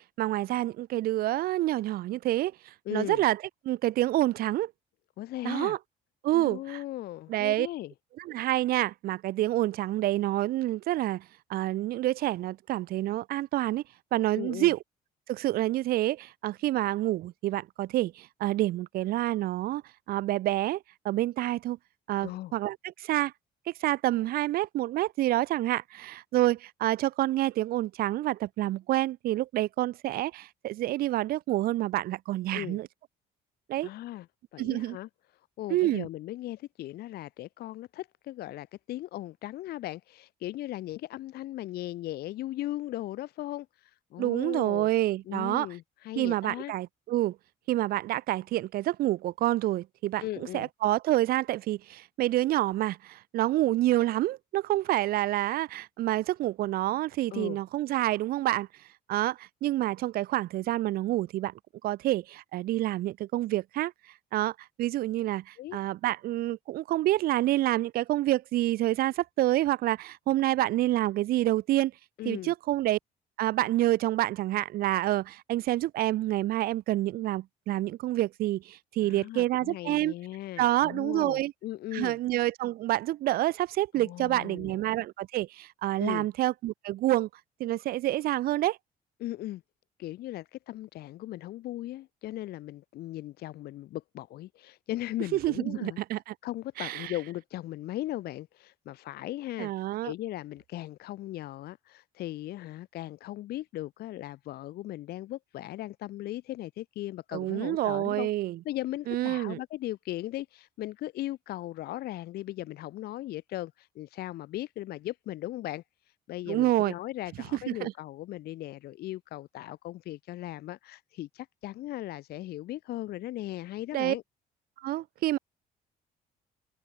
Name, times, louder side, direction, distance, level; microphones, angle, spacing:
voice 1, 0.0-3.4 3.7-4.7 5.4-5.8 6.2-6.8 7.3-7.7 8.2-11.2 11.5-13.8 14.1-14.8 15.3-19.8 20.1-21.8 22.1-23.3 23.8-32.9 33.7-33.9 34.6-35.0 35.7-36.1 44.2-45.7 46.2-47.4 47.7-50.2 50.5-58.7 59.1-61.5 61.8-63.9 64.3-71.9 72.3-73.0 73.4-80.1 80.6-81.5 81.9-87.3 87.6-88.8 95.3-96.3 96.8-97.1 99.6-100.1 107.3-108.6 109.1-109.6 116.5-116.9 117.7-117.9 123.9-124.1 124.8-125.4, right 15 dB, 60° right, 0.5 m, -28 dB
voice 2, 2.9-3.2 5.2-5.8 6.3-7.9 14.3-14.7 22.2-22.5 32.5-32.8 33.8-34.3 34.5-35.1 35.6-44.9 45.3-46.7 50.2-50.7 57.3-57.6 65.6-65.8 72.2-72.5 79.0-82.2 83.9-84.8 86.0-86.3 89.2-89.6 90.0-96.0 96.4-99.7 100.0-108.3 108.6-115.8 116.3-124.2, left 15 dB, 70° left, 0.9 m, -38 dB
cardioid pair, 110°, 17 cm